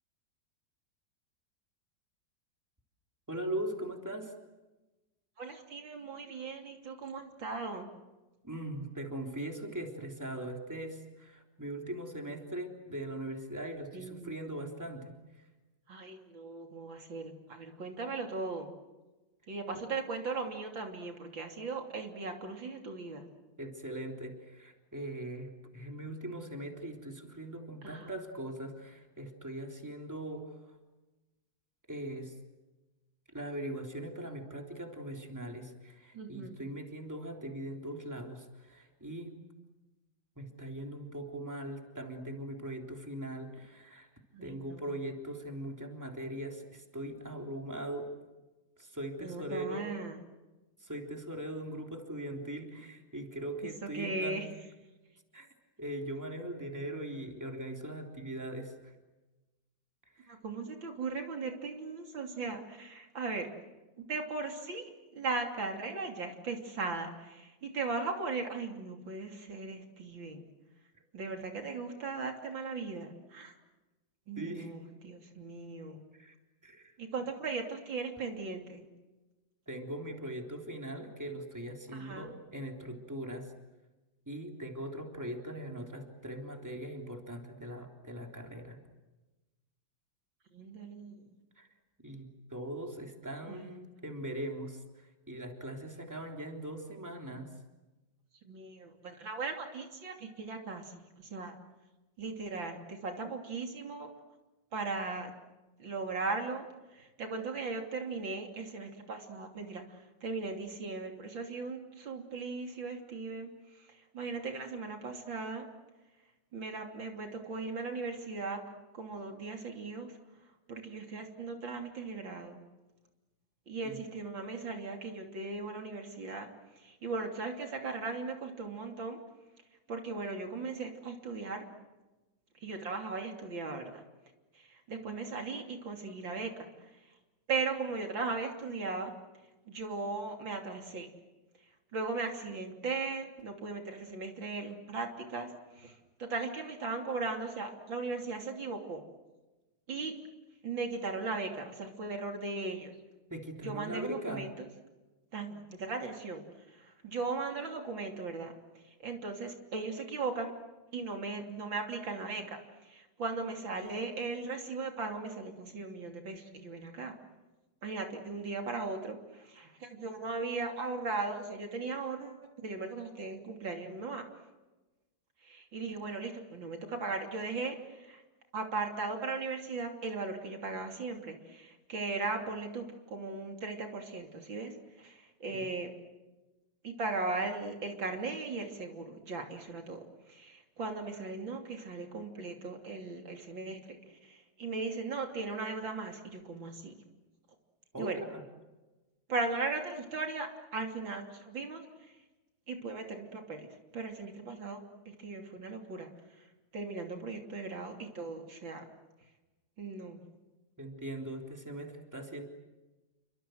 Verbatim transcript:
Hola Luz, ¿cómo estás? Hola Steven, muy bien. ¿Y tú cómo has estado? Mm, te confieso que estresado. Este es mi último semestre de la universidad y lo estoy sufriendo bastante. Ay, no, ¿cómo va a ser? A ver, cuéntamelo todo. Y de paso te cuento lo mío también, porque ha sido el viacrucis de tu vida. Excelente. Eh, es mi último semestre y estoy sufriendo con tantas Ajá. cosas. Estoy haciendo es, las averiguaciones para mis prácticas profesionales y Ujú. estoy metiendo hojas de vida en todos lados. Y me está yendo un poco mal. También tengo mi proyecto final. Ay, Tengo no. proyectos en muchas materias, estoy abrumado, soy No, tesorero, toda. soy tesorero de un grupo estudiantil y creo que ¿Eso estoy en qué? tan, eh, yo manejo el dinero y organizo las actividades. Pero ¿cómo se te ocurre ponerte en eso? O sea, a ver, de por sí la carrera ya es pesada. Y te vas a poner, ay, no puede ser, Steven. ¿De verdad que te gusta darte mala vida? Sí, No, Dios mío. ¿Y cuántos proyectos tienes pendientes? tengo mi proyecto final que lo estoy Ajá. haciendo en estructuras y tengo otros proyectos en otras tres materias importantes de la, de la carrera. Ándale. Y todos Ay, están en veremos y las clases se acaban ya en dos semanas. Dios mío. Bueno, la buena noticia es que ya casi, o sea, literal, te falta poquísimo para lograrlo. Te cuento que ya yo terminé el semestre pasado, mentira, terminé en diciembre, por eso ha sido un suplicio, Steven. Imagínate que la semana pasada me, la- me, me tocó irme a la universidad como dos días seguidos porque yo estoy haciendo trámites de grado y el Y sistema me salía que yo te debo a la universidad. Y bueno, tú sabes que esa carrera a mí me costó un montón porque bueno, yo comencé a estudiar y yo trabajaba y estudiaba, ¿verdad? Después me salí y conseguí la beca, pero como yo trabajaba y estudiaba, yo me atrasé. Luego me accidenté, no pude meter ese semestre en las prácticas. Total es que me estaban cobrando, o sea, la universidad se equivocó y me quitaron la beca, o sea, fue error de ellos. te Yo quitaron la mandé los beca. documentos, tan, presta la atención, yo mando los documentos, ¿verdad? Entonces ellos se equivocan y no me, no me aplican la beca. Cuando me sale el recibo de pago, me sale casi un millón de pesos. Y yo ven acá, imagínate, de un día para otro, que yo no había ahorrado, o sea, yo tenía ahorro, pero yo me lo gasté en el cumpleaños de mi mamá. Y dije, bueno, listo, pues no me toca pagar. Yo dejé apartado para la universidad el valor que yo pagaba siempre, que era, ponle tú, como un treinta por ciento, ¿sí ves? Sí. Eh, y pagaba el, el carné y el seguro, ya, eso era todo. Cuando me sale, no, que sale completo el, el semestre. Y me dicen, no, tiene una deuda más. Y yo, ¿cómo así? Y bueno, Otra. para no alargarte la historia, al final resolvimos y pude meter mis papeles. Pero el semestre pasado, Steven, fue una locura, terminando el proyecto de grado y todo. O sea, no. Entiendo, este semestre está siendo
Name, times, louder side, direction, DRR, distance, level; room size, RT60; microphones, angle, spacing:
voice 1, 3.3-4.3 8.4-15.5 23.6-30.8 31.9-32.3 33.3-39.4 40.4-44.1 44.4-48.1 48.8-49.9 50.8-54.4 55.3-55.5 55.8-58.9 60.2-60.4 74.4-74.7 76.1-76.3 76.6-76.9 79.7-83.5 84.3-88.8 91.6-91.7 92.0-97.5 123.8-124.0 153.3-154.5 185.5-185.7 197.9-198.4 210.8-212.4, right 1 dB, 10° right, 3 dB, 3.5 m, -40 dB
voice 2, 5.4-7.9 13.9-14.3 15.9-18.7 19.5-23.2 27.8-28.1 36.1-36.6 44.3-44.9 49.2-50.2 53.8-54.5 60.3-63.5 64.0-70.4 71.1-73.5 74.3-76.0 77.0-78.8 81.9-82.3 90.5-91.2 93.5-93.6 98.5-101.5 102.2-104.1 104.7-105.3 105.8-115.7 116.5-118.6 118.9-120.2 120.7-122.6 123.7-129.2 129.9-131.6 132.6-134.0 134.5-136.7 137.0-137.1 137.5-139.1 139.7-141.1 141.9-149.0 149.9-150.1 150.6-152.9 153.6-154.7 155.3-158.5 158.8-160.5 160.9-167.1 167.8-174.2 175.4-178.2 178.5-185.9 186.8-196.9 198.0-198.2 199.3-202.1 202.7-203.7 203.9-204.8 205.1-206.5 206.7-208.9 209.8-210.2, right 3 dB, 85° right, 3 dB, 3.8 m, -38 dB
29.0 x 25.0 x 7.9 m, 1.1 s
omnidirectional pair, 2.0 m